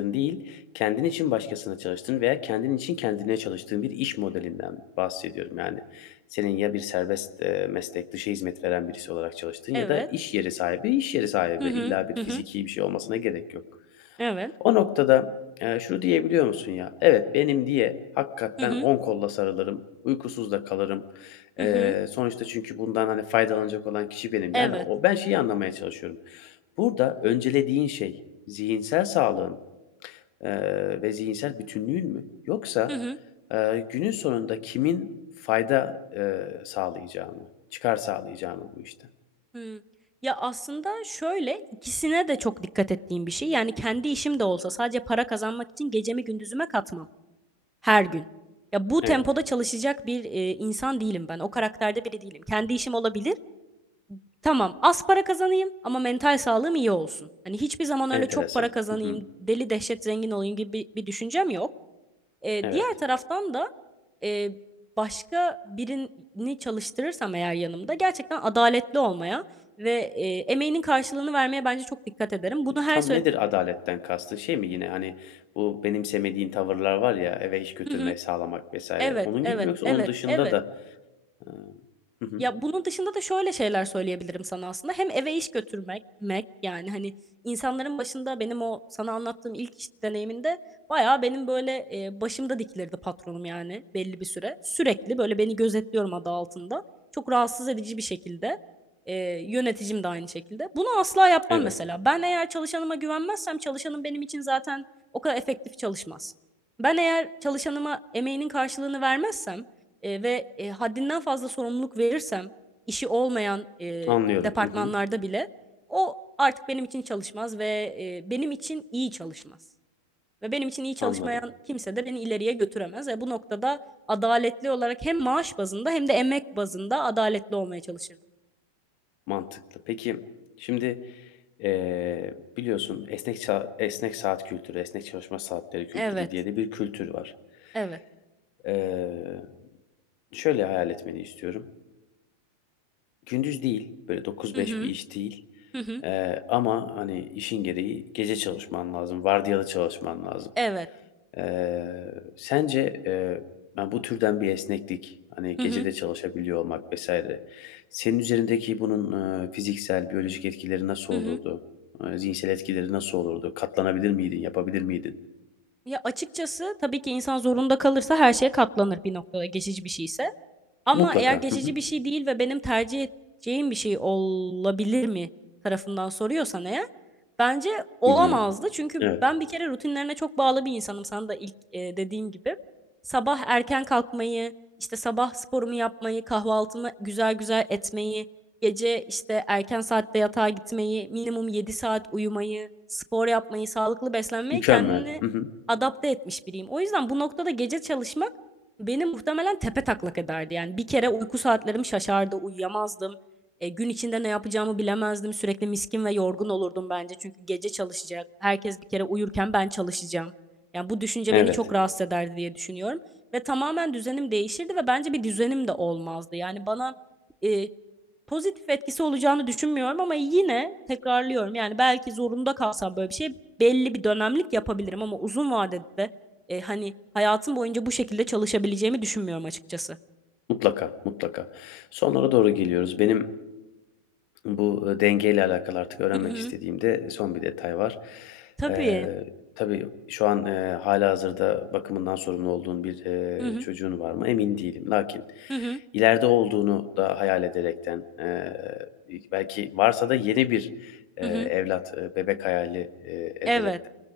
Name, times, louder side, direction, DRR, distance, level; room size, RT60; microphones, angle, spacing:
voice 1, 0.0-13.6 14.6-15.3 15.6-28.2 28.5-29.6 30.0-32.9 33.5-35.1 35.4-37.5 37.8-38.9 49.0-49.2 58.1-58.7 59.0-59.2 62.6-62.8 72.9-80.6 81.5-81.7 82.2-82.4 101.5-101.7 114.1-114.9 121.0-121.4 129.3-129.6 129.9-130.2 130.6-131.0 131.6-137.3 137.7-137.8 138.6-139.5 140.3-141.7 143.3-145.4 146.0-150.5 151.3-153.4 153.7-161.6 162.0-165.1 170.9-171.7 178.1-178.4 179.0-179.2 194.5-195.5 211.3-211.6 230.5-233.3 234.4-239.2 239.6-253.9, left 13 dB, 45° left, 11 dB, 1.4 m, -27 dB
voice 2, 9.7-10.1 11.6-12.4 14.2-14.5 18.6-18.9 21.6-21.9 24.5-24.8 32.9-33.2 39.5-39.8 40.2-47.1 47.8-48.3 48.7-53.4 54.1-57.2 57.4-61.7 62.4-63.7 64.2-64.6 65.0-66.1 66.3-69.4 69.8-71.9 72.2-73.2 77.9-78.1 79.0-80.5 82.4-87.1 87.4-90.6 90.9-96.8 97.1-98.6 99.1-104.8 105.2-106.3 106.8-109.6 110.0-112.5 112.9-114.1 114.6-115.5 115.9-119.6 120.4-123.8 124.1-128.1 135.9-136.3 137.7-138.0 144.5-144.9 145.7-146.0 150.6-150.9 155.6-155.9 161.1-161.4 165.9-170.3 170.9-173.1 173.4-175.3 175.6-176.9 177.4-182.6 183.1-184.5 184.9-188.2 188.6-195.2 195.7-198.3 198.8-203.2 203.6-210.3 210.7-213.0 213.3-216.9 217.4-217.7 218.3-223.3 223.6-226.1 226.5-230.0 236.2-236.5 238.6-239.1 243.4-243.6 245.5-245.8 251.2-251.5 253.5-253.8, right 2 dB, 5° right, 15 dB, 1.0 m, -27 dB
29.0 x 19.5 x 5.0 m, 1.0 s
figure-of-eight pair, 90°, 0 cm